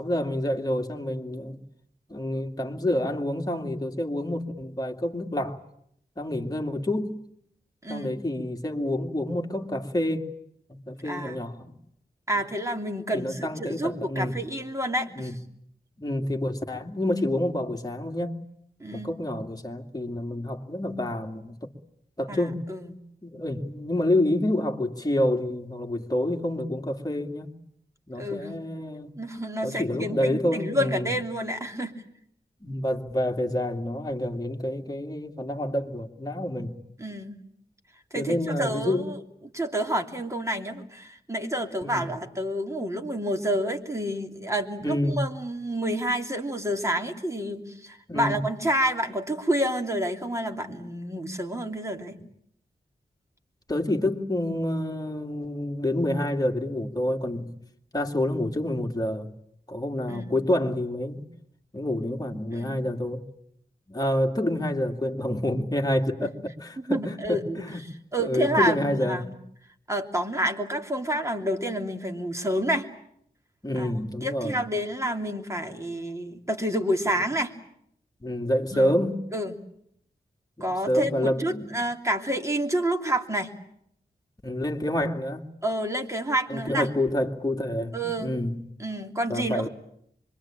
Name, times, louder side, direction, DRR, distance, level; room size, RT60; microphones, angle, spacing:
voice 1, 0.0-1.6 2.1-5.6 6.2-7.2 7.9-10.3 10.7-11.7 13.1-14.3 15.1-15.3 16.0-18.3 18.9-21.6 22.2-22.6 23.2-27.5 28.1-29.2 29.6-31.1 32.6-36.8 38.1-39.1 41.8-42.1 44.8-45.2 48.1-48.4 53.7-57.5 57.9-59.3 59.7-61.2 61.7-63.2 63.9-67.8 68.2-69.3 73.6-74.7 78.2-79.2 80.6-81.8 84.4-85.4 86.5-88.6 89.3-89.7, left 1 dB, 20° left, 3 dB, 2.5 m, -28 dB
voice 2, 7.8-8.2 11.0-11.4 12.3-15.4 18.8-19.1 22.3-23.0 28.1-28.6 29.2-31.9 37.0-37.4 38.1-39.2 39.5-52.2 60.1-60.3 62.5-62.8 66.2-66.3 66.8-67.6 68.1-69.3 69.9-72.9 73.8-73.9 74.2-77.5 78.7-78.9 79.3-79.5 80.6-83.5 85.6-86.9 87.9-88.4 88.8-89.7, right 1 dB, 15° right, 4 dB, 3.0 m, -29 dB
26.0 x 23.0 x 8.9 m, 0.72 s
wide cardioid pair, 75°, 17 cm